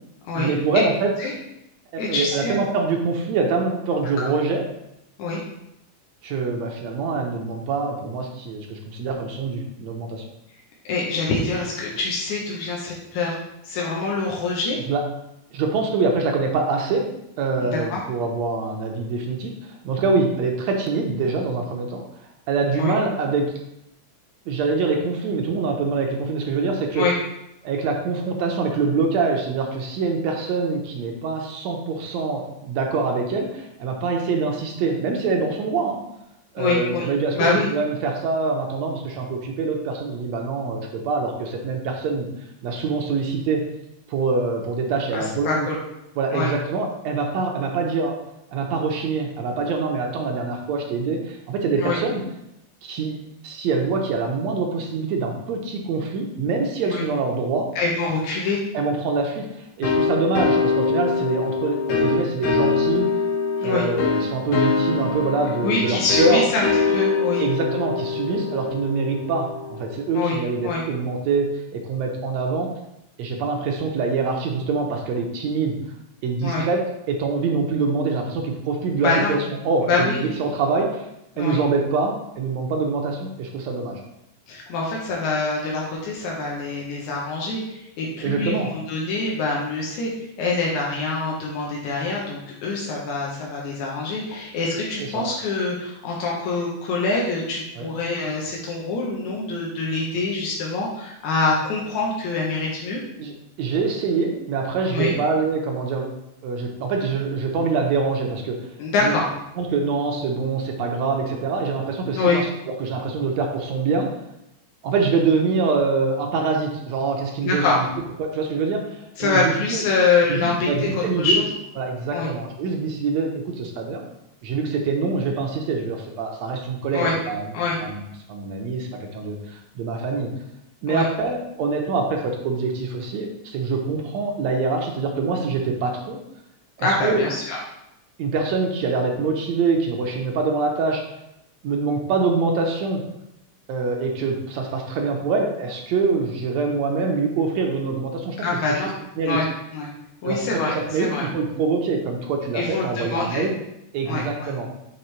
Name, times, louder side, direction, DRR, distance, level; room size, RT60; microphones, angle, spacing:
voice 1, 0.3-1.1 1.9-4.6 6.2-10.2 14.9-15.0 15.5-17.1 17.4-22.1 22.5-23.5 24.5-27.1 27.6-36.0 36.6-37.4 37.7-42.3 42.6-43.6 44.1-45.7 46.2-48.2 48.5-52.2 52.8-57.7 58.7-59.5 59.8-63.1 63.6-66.4 67.4-72.7 73.2-75.8 76.2-76.8 77.1-81.1 81.4-84.0 88.2-88.7 95.0-95.3 97.8-97.9 103.2-106.1 106.4-108.7 109.0-109.1 109.6-114.1 114.8-117.8 118.2-119.8 120.3-121.4 121.8-124.0 124.4-127.5 127.8-128.0 128.3-130.3 130.8-136.2 136.8-137.2 138.2-141.0 141.6-143.0 143.7-148.5 149.2-149.4 150.2-150.4 150.7-153.5 153.9-154.7, right 4 dB, 75° right, 2 dB, 1.9 m, -24 dB
voice 2, 2.0-2.6 5.2-5.4 10.9-13.4 13.6-14.8 17.6-18.0 22.7-22.9 26.9-27.1 36.6-37.1 37.3-37.7 45.1-45.8 46.3-46.5 51.8-52.0 56.9-57.1 57.8-58.6 63.6-63.9 65.6-67.4 70.1-70.8 76.4-76.7 79.0-79.3 79.9-80.2 81.4-81.6 84.5-90.1 90.4-103.0 104.9-105.1 108.8-109.3 112.1-112.4 117.4-117.8 119.2-120.7 121.2-121.5 122.1-122.3 126.9-127.1 127.5-127.8 130.9-131.1 136.8-137.6 148.4-148.9 149.2-149.9 150.2-150.7 151.0-151.2 152.5-153.5 154.0-154.5, left 3 dB, 90° left, -3 dB, 2.4 m, -25 dB
sound 1, 59.8-70.3, left 4 dB, 70° left, 2.2 m, -23 dB
6.6 x 3.3 x 4.4 m, 0.84 s
omnidirectional pair, 3.3 m